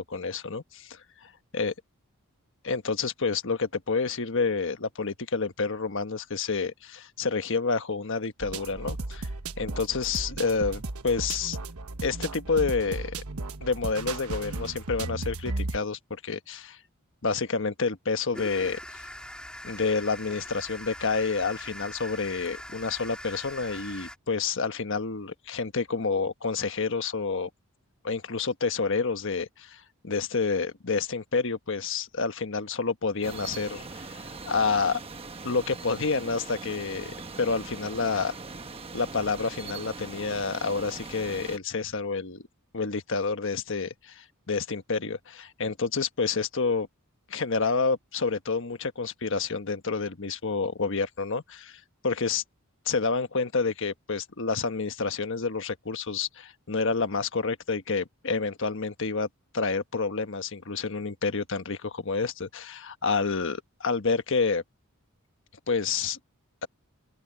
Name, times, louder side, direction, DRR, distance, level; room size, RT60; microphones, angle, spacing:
voice 1, 0.0-1.7 2.6-9.3 9.6-11.6 12.0-13.1 13.6-16.8 17.2-19.0 19.6-27.5 28.0-35.0 35.4-38.3 38.9-42.4 42.7-46.9 47.3-52.4 52.8-59.3 59.5-64.6 65.7-66.2, left 4 dB, 60° left, 1.3 m, -29 dB
sound 1, 8.4-15.8, right 2 dB, 85° right, 1.2 m, -35 dB
sound 2, 18.3-24.2, left 1 dB, 5° left, 2.3 m, -42 dB
sound 3, 33.2-41.6, right 3 dB, 25° right, 1.1 m, -41 dB
open air
head